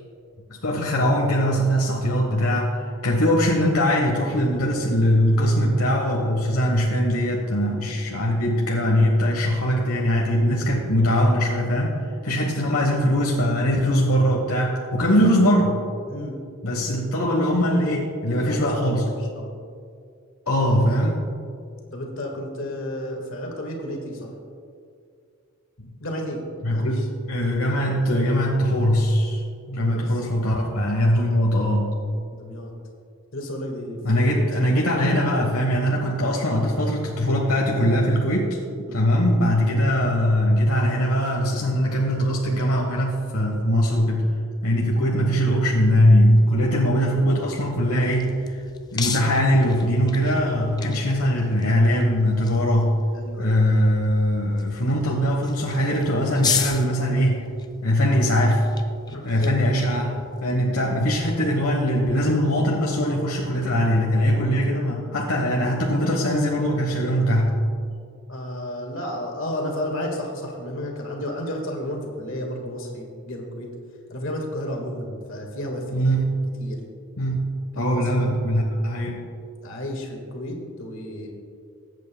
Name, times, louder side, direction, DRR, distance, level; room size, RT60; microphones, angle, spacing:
voice 1, 0.6-11.9 12.2-15.8 16.6-19.1 20.5-21.2 26.6-27.0 27.3-32.0 34.0-38.6 38.9-44.3 44.6-48.5 48.9-53.0 53.4-57.4 57.8-58.7 59.2-67.6 75.9-76.3 77.2-77.4 77.8-79.2, equal, 80° left, -2 dB, 1.2 m, -21 dB
voice 2, 12.8-13.2 15.1-15.2 16.1-16.4 18.4-19.5 21.9-24.3 26.0-26.4 26.7-27.1 29.8-30.2 31.1-31.4 32.3-32.7 33.3-34.0 34.4-34.5 38.9-39.1 53.1-53.7 59.1-59.8 68.3-73.7 74.1-76.1 76.6-76.8 77.7-78.3 79.6-81.3, left 1 dB, 60° left, 1 dB, 1.7 m, -32 dB
sound 1, 47.7-62.1, left 6 dB, 20° left, 0.4 m, -36 dB
21.0 x 8.3 x 2.3 m, 2.3 s
head